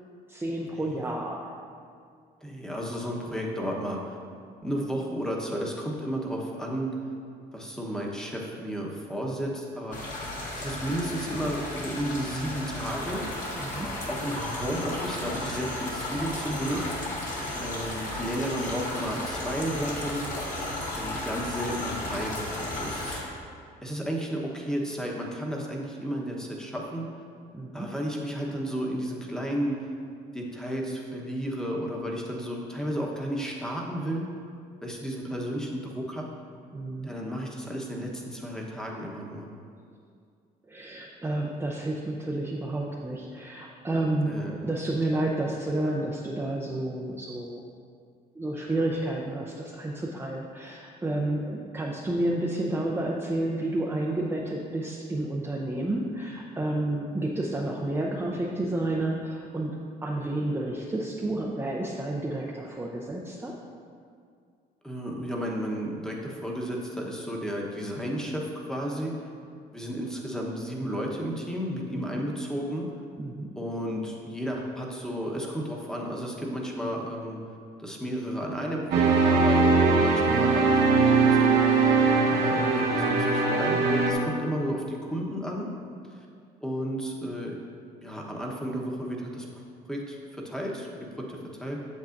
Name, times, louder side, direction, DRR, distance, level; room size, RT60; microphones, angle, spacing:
voice 1, 0.3-1.6 13.6-13.9 27.5-27.9 36.7-37.1 40.7-47.6 48.4-59.8 60.0-63.5 71.9-72.2 73.2-73.5, right 1 dB, 15° right, -2 dB, 0.6 m, -30 dB
voice 2, 2.4-4.2 4.6-6.9 7.5-10.0 10.5-13.2 14.1-16.8 17.6-20.2 21.0-23.2 23.8-27.1 27.7-29.9 30.3-34.3 34.8-36.3 37.0-39.5 44.2-44.7 64.8-69.1 69.7-72.9 73.6-77.4 77.8-80.7 81.2-81.6 82.3-85.7 86.1-86.2 86.6-87.5 88.0-89.6 89.9-91.8, equal, 5° left, -2 dB, 1.0 m, -33 dB
sound 1, 9.9-23.2, left 1 dB, 50° left, 1.7 m, -34 dB
sound 2, 78.9-84.1, right 4 dB, 75° right, 1.0 m, -21 dB
8.3 x 7.1 x 2.6 m, 2.3 s
cardioid pair, 110°, 17 cm